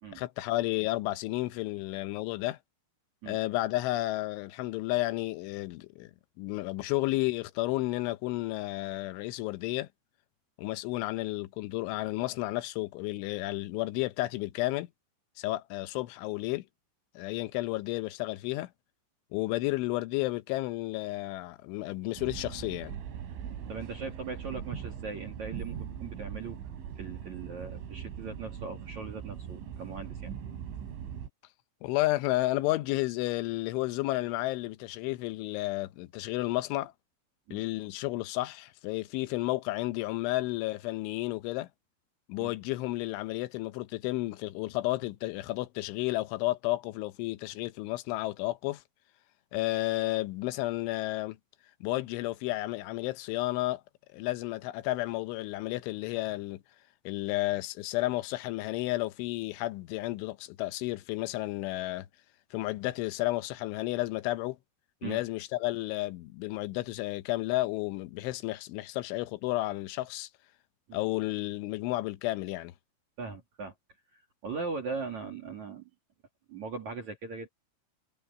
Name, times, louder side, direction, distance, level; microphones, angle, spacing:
voice 1, 0.2-2.6 3.3-6.1 6.4-9.9 10.6-14.9 15.4-16.6 17.2-18.7 19.3-22.9 31.8-36.9 37.5-41.7 42.3-48.8 49.5-51.4 51.8-53.8 54.1-56.6 57.1-62.1 62.5-64.6 65.0-70.3 70.9-72.7, left 18 dB, 80° left, 3.1 m, -32 dB
sound 1, 22.2-31.3, right 8 dB, 75° right, 5.3 m, -40 dB
voice 2, 23.7-26.6 27.0-30.3 37.5-37.6 42.4-42.5 65.0-65.2 70.9-71.0 73.2-73.7 74.1-75.9 76.5-77.5, right 4 dB, 45° right, 3.1 m, -39 dB
omnidirectional pair, 5.7 m